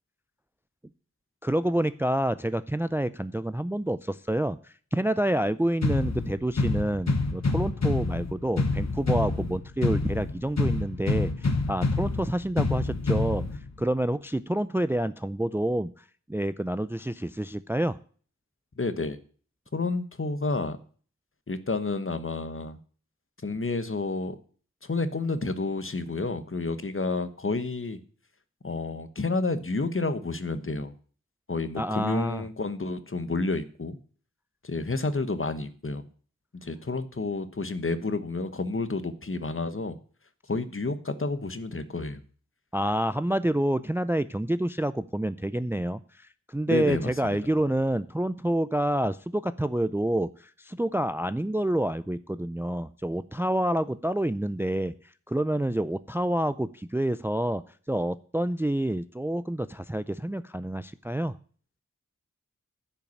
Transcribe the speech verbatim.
그러고 보니까 제가 캐나다에 간 적은 한 번도 없었어요. 캐나다에 알고 있는 그 대도시는 뭐 토론토 말고도 밴쿠버하고 몬트리올 대략 이 정도 있는데, 아, 토론토 사신다고 하셨죠? 그러면 혹시 토론토에 대한 정보 좀, 네, 그 나눠주실 수 있으실까요? 네네. 토론토가 일단은 아마 북미에서 손에 꼽는 대도시이고요. 그리고 여기가 거의 어, 캐나다의 뉴욕이라고 보시면 돼요. 거의 아, 뭐 아, 금융권도 좀 몰려 있고, 이제 회사들도 많이 있고요. 이제 토론토 도심 내부를 보면 건물도 높이 많아서 거의 뉴욕 같다고 보시면 될 거예요. 아, 한마디로 캐나다의 경제 도시라고 보면 되겠네요. 근데 네네, 제가 맞습니다. 알기로는 토론토가 수도 같아 보여도 수도가 아닌 걸로 알고 있거든요. 저 오타와라고 따로 있는데 그러면은 이제 오타와하고 비교해서 저 어떤지 조금 더 자세하게 설명 가능하실까요?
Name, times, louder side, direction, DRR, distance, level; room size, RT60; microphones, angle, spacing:
voice 1, 1.4-13.4 13.8-15.9 16.3-18.0 31.8-32.4 42.7-46.0 46.5-54.9 55.3-57.6 57.9-61.4, right 1 dB, 10° right, 14 dB, 0.4 m, -28 dB
sound 1, 5.8-13.8, left 3 dB, 60° left, 1.2 m, -27 dB
voice 2, 18.8-19.2 19.7-20.8 21.5-22.8 23.4-24.3 24.8-28.0 28.6-30.9 31.5-34.0 34.6-36.0 36.5-40.0 40.5-42.2 46.7-47.4, left 3 dB, 45° left, 12 dB, 1.2 m, -30 dB
10.5 x 5.9 x 8.4 m, 0.43 s
wide cardioid pair, 50°, 30 cm